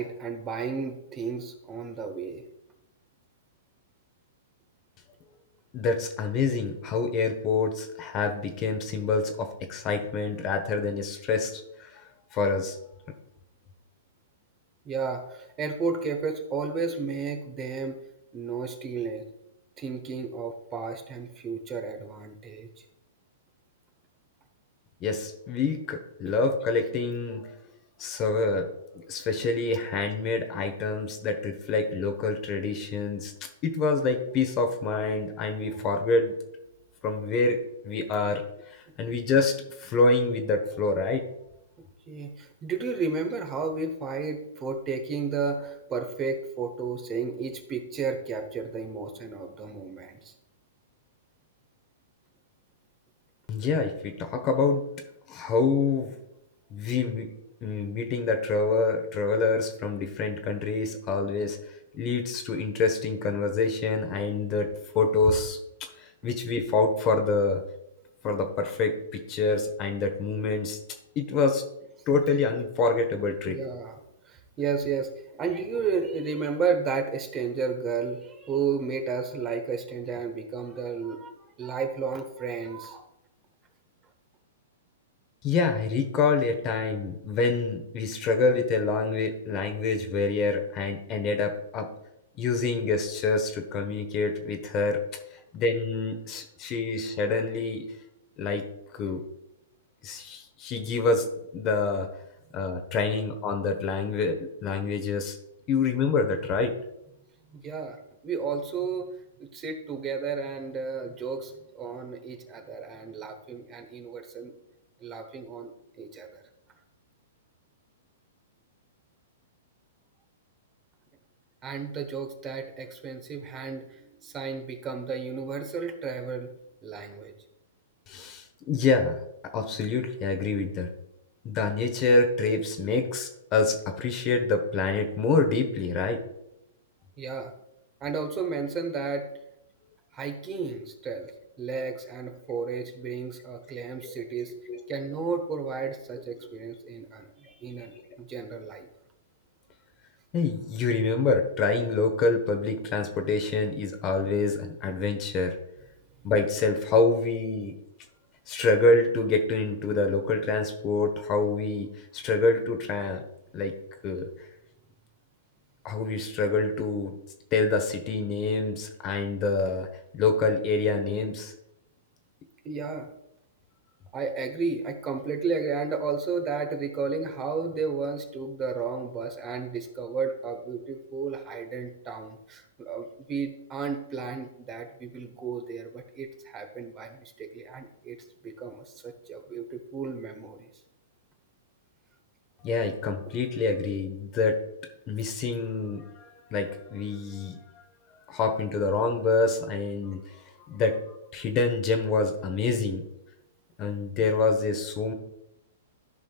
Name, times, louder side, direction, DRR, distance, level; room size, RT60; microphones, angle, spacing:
voice 1, 0.0-2.4 14.8-18.0 18.3-19.2 19.8-22.8 42.1-50.3 73.4-74.0 74.3-81.3 81.6-83.0 107.5-108.0 108.2-109.1 109.4-114.5 115.0-115.7 116.0-116.4 121.6-126.5 126.8-127.3 137.2-137.5 138.0-139.3 140.1-141.3 141.6-144.5 144.9-148.9 172.6-173.1 174.1-188.2 188.4-190.7, right 5 dB, 25° right, 6 dB, 1.2 m, -32 dB
voice 2, 5.7-12.0 12.3-12.8 25.0-27.5 28.0-28.7 28.9-33.3 33.6-36.3 37.0-37.6 37.8-38.4 39.0-41.2 53.5-54.8 55.3-56.1 56.7-57.3 57.6-61.6 62.0-64.7 64.9-65.6 66.0-67.6 68.2-70.8 71.2-71.6 72.1-73.6 85.4-91.9 92.4-95.0 95.5-97.8 98.4-98.6 99.0-99.2 100.0-101.3 101.5-102.1 102.5-105.4 105.7-106.8 128.1-129.2 129.5-130.9 131.4-136.2 144.0-144.1 144.7-144.8 150.3-155.5 156.2-157.7 158.5-161.9 162.1-163.2 163.5-163.7 164.0-164.3 165.8-167.1 167.5-169.9 170.1-171.5 192.6-194.6 195.1-197.8 198.3-200.2 200.7-201.0 201.3-203.0 203.8-205.1, left 4 dB, 35° left, 6 dB, 1.2 m, -26 dB
13.5 x 5.2 x 2.4 m, 0.82 s
hypercardioid pair, 120°, 0 cm